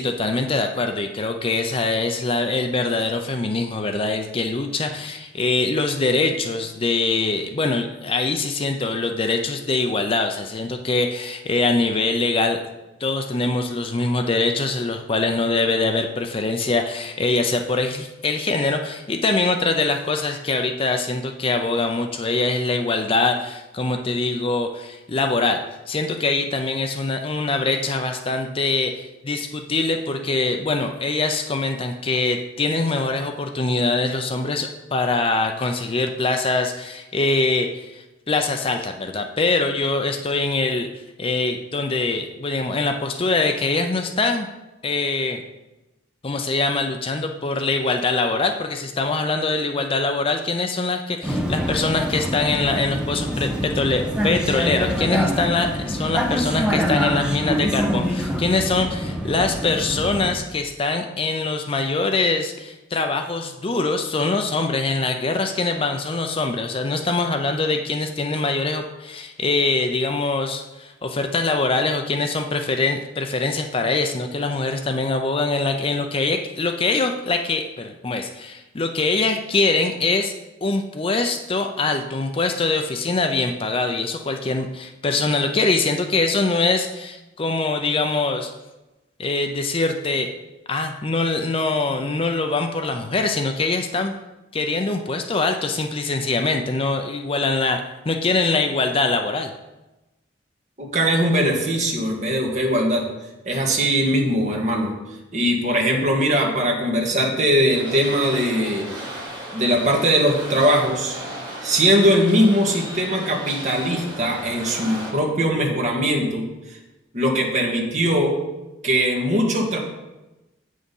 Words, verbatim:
Totalmente de acuerdo y creo que esa es la- el verdadero feminismo, ¿verdad? El que lucha eh, los derechos de, bueno, ahí sí siento los derechos de igualdad, o sea, siento que eh, a nivel legal todos tenemos los mismos derechos en los cuales no debe de haber preferencia, eh, ya sea por el, el género. Y también otra de las cosas que ahorita siento que aboga mucho ella es la igualdad, como te digo, laboral. Siento que ahí también es una, una brecha bastante discutible porque, bueno, ellas comentan que tienen mejores oportunidades los hombres para conseguir plazas, eh, plazas altas, ¿verdad? Pero yo estoy en el, eh, donde, bueno, en la postura de que ellas no están, eh, ¿cómo se llama? Luchando por la igualdad laboral, porque si estamos hablando de la igualdad laboral, ¿quiénes son las que las personas que están en, la, en los pozos petrole- petroleros? ¿Quiénes están la- son las personas que están en las minas de carbón? ¿Quiénes son las personas que están en los mayores trabajos duros? Son los hombres. En las guerras, ¿quiénes van? Son los hombres. O sea, no estamos hablando de quienes tienen mayores, eh, digamos, ofertas laborales o quienes son preferen- preferencias para ellas, sino que las mujeres también abogan en, la- en lo que ella, lo que ellos, la que, perdón, ¿cómo es? Lo que ellas quieren es un puesto alto, un puesto de oficina bien pagado, y eso cualquier persona lo quiere, y siento que eso no es como, digamos, eh, decirte, ah, no, no, no lo van por las mujeres, sino que ellas están queriendo un puesto alto, simple y sencillamente, no igualan la, no quieren la igualdad laboral. Buscan es un beneficio en vez de buscar igualdad. Es así mismo, hermano. Y por ejemplo, mira, para conversarte del tema de, de la parte de los trabajos, siendo el mismo sistema capitalista en su propio mejoramiento, lo que permitió que muchos tra-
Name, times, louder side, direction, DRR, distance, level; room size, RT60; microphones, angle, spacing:
voice 1, 0.0-12.6 13.0-25.6 25.9-40.9 41.2-44.5 44.8-45.4 46.2-80.3 80.6-88.5 89.2-90.3 90.7-94.1 94.5-99.5, left 3 dB, 30° left, 6 dB, 0.5 m, -23 dB
Vehicle, 51.2-60.4, equal, 5° right, 1.0 m, -25 dB
voice 2, 100.8-103.0 103.4-104.9 105.3-108.9 109.5-111.2 111.6-116.5 117.1-118.4 118.8-119.8, equal, 40° right, 0 dB, 1.8 m, -20 dB
sound 1, 107.7-115.1, right 1 dB, 20° right, 2.4 m, -35 dB
8.4 x 6.4 x 5.4 m, 1.0 s
head